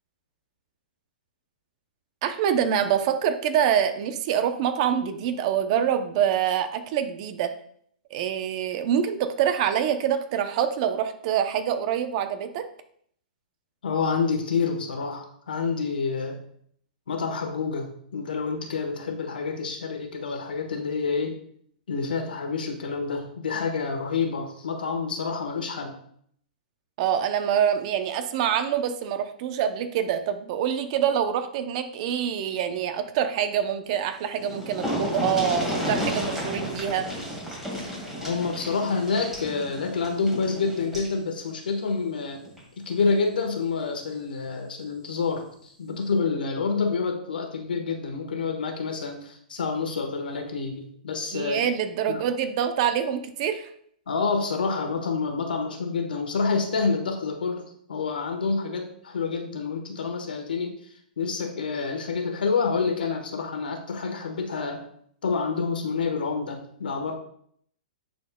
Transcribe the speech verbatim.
احمد، انا بفكر كده. نفسي اروح مطعم جديد او اجرب آه، اكلة جديدة. إيه، ممكن تقترح عليا كده اقتراحات لو رحت حاجة قريب وعجبتك؟ اه، عندي كتير بصراحة. عندي آه، مطعم حجوجة ده، لو انت كده بتحب الحاجات الشرقي كده والحاجات اللي هي ايه اللي فيها تحابيش والكلام ده، دي حاجة رهيبة. مطعم بصراحة ملوش حل. اه، انا ما يعني اسمع عنه بس ما رحتوش قبل كده. طب قولي كده لو رحت هناك ايه يعني اكتر حاجة ممكن، احلى حاجة ممكن اطلبها، اكتر حاجة مشهورين بيها؟ هم بصراحة هناك آه، الأكل عندهم كويس جدا جدا، بس مشكلتهم آه، الكبيرة جدا في الم... في, ال... في الانتظار. بتطلب ال- الأوردر بيقعد وقت كبير جدا، ممكن يقعد معاكي مثلا ساعة ونص قبل ما الأكل يجي بس. يا للدرجات دي الضغط عليهم كتير؟ اه بصراحة مطعم مطعم مشهور جدا، وبصراحة يستاهل الضغط ده كله. هو عندهم حاجات حلوة جدا، وانت طالما سألتني نفسك آه، الحاجات الحلوة، هقول لك انا بصراحة انا اكتر حاجة حبيتها طبعا عندهم اسمه نايب العمدة ده، عبارة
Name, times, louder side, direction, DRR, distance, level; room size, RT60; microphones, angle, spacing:
voice 1, 2.2-7.5 8.1-12.7 27.0-37.1 51.3-53.7, right 9 dB, 45° right, 9 dB, 0.6 m, -25 dB
voice 2, 13.8-16.4 17.1-21.4 21.9-25.9 38.2-42.4 42.8-51.6 52.1-52.2 54.1-57.6 57.9-60.7 61.2-64.8 65.2-67.1, left 4 dB, 85° left, 4 dB, 1.3 m, -28 dB
sound 1, 34.0-34.1 34.3-41.2 42.5-42.6 43.0-43.1, equal, 5° right, 2.0 m, -32 dB
10.0 x 4.3 x 2.3 m, 0.64 s
hypercardioid pair, 140°, 5 cm